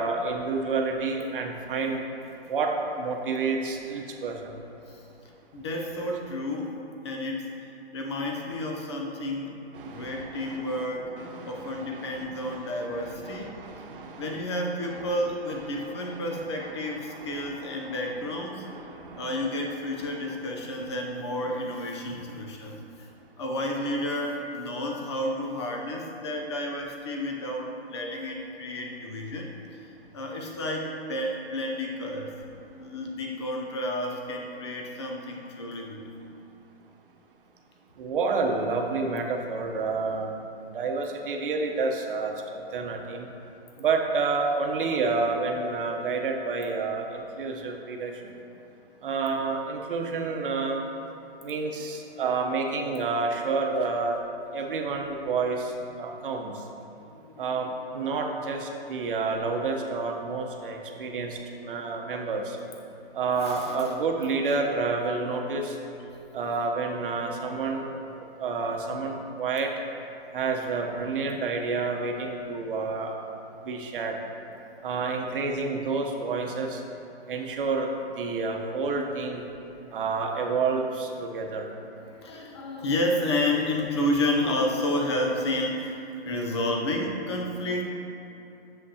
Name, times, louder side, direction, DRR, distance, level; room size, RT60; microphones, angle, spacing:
voice 1, 0.0-2.0 2.5-4.6 9.7-14.4 14.8-15.1 15.8-19.4 38.0-40.4 40.6-43.3 43.8-48.2 49.0-50.8 51.4-54.2 54.5-56.6 57.4-62.6 63.1-65.8 66.3-67.9 68.4-69.7 70.3-73.2 73.6-74.2 74.8-76.8 77.3-79.4 79.9-81.7, right 4 dB, 55° right, 2 dB, 0.9 m, -29 dB
voice 2, 5.5-6.8 7.0-9.5 9.8-11.1 11.4-13.6 14.2-18.7 19.1-23.1 23.4-29.6 30.1-32.3 32.8-36.0 57.0-57.4 58.1-58.2 63.4-63.8 82.1-87.8, left 1 dB, 25° left, 1 dB, 0.6 m, -31 dB
7.7 x 7.5 x 2.8 m, 2.8 s
hypercardioid pair, 165°, 33 cm